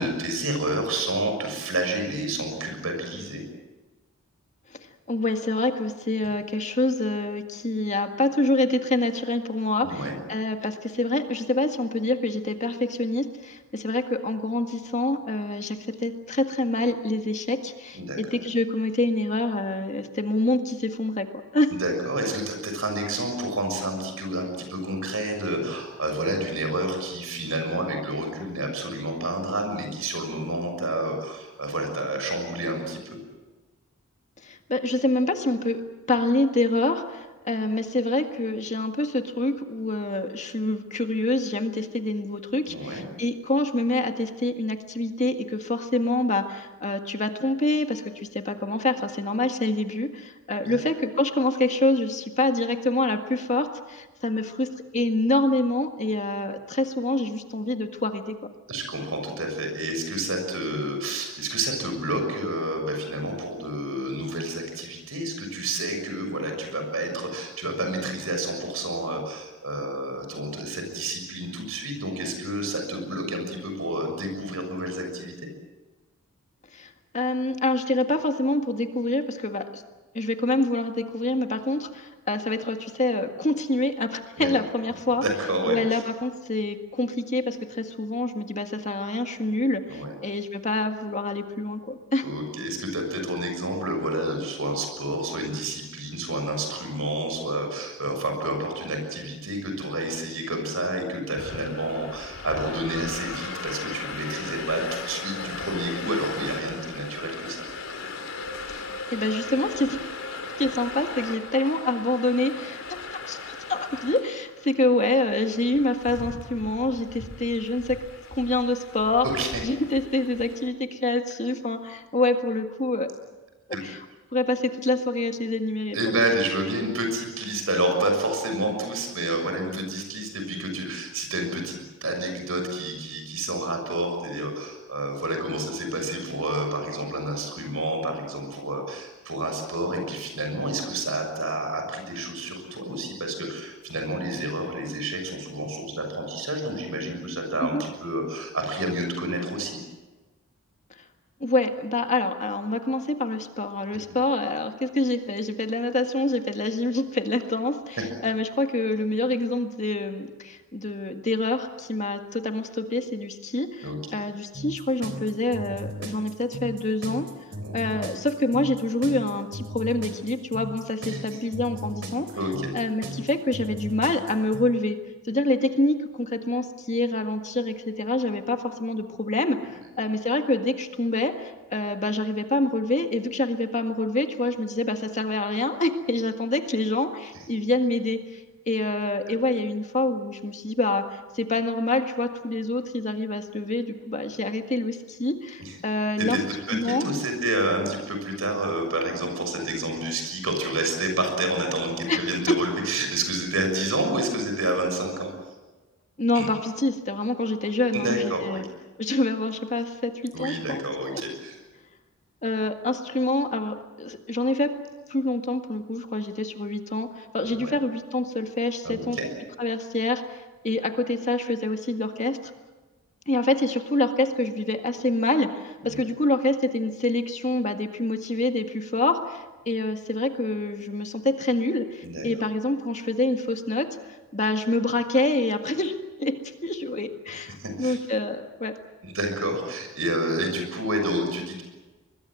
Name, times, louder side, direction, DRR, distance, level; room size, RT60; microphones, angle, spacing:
voice 1, 0.0-3.4 9.8-10.2 17.9-18.2 21.7-33.2 42.7-43.0 50.6-50.8 58.7-75.3 84.4-84.5 85.2-86.0 89.9-90.1 92.2-107.6 119.2-119.5 123.7-123.8 125.9-149.8 163.8-164.0 167.6-167.8 171.1-171.2 172.3-172.7 195.6-195.7 196.2-196.4 196.7-205.3 206.3-206.5 207.9-208.4 210.3-211.5 217.4-217.7 218.8-219.3 225.8-226.1 232.0-232.2 237.6-238.0 239.0-241.6, right 1 dB, 85° right, 6 dB, 6.6 m, -29 dB
voice 2, 5.1-21.3 21.5-21.7 34.4-35.8 36.1-48.0 48.3-54.7 54.9-58.3 76.7-79.8 80.1-85.2 85.6-92.3 108.7-110.1 110.6-118.0 118.3-119.3 119.6-123.1 123.8-124.0 124.3-126.2 147.6-147.8 151.4-158.0 158.2-167.3 167.7-172.3 172.7-175.0 175.3-188.2 188.7-196.4 196.7-197.1 202.1-202.6 206.2-208.6 209.0-210.8 211.1-211.2 212.4-214.7 215.1-219.2 219.6-220.2 220.6-222.4 223.3-233.9 234.3-236.3 236.6-238.7, left 2 dB, 35° left, 7 dB, 1.8 m, -26 dB
sound 1, 101.3-120.7, left 3 dB, 75° left, 3.3 m, -37 dB
sound 2, 164.5-174.7, right 1 dB, 55° right, 3.5 m, -36 dB
25.0 x 21.0 x 7.7 m, 1.2 s
head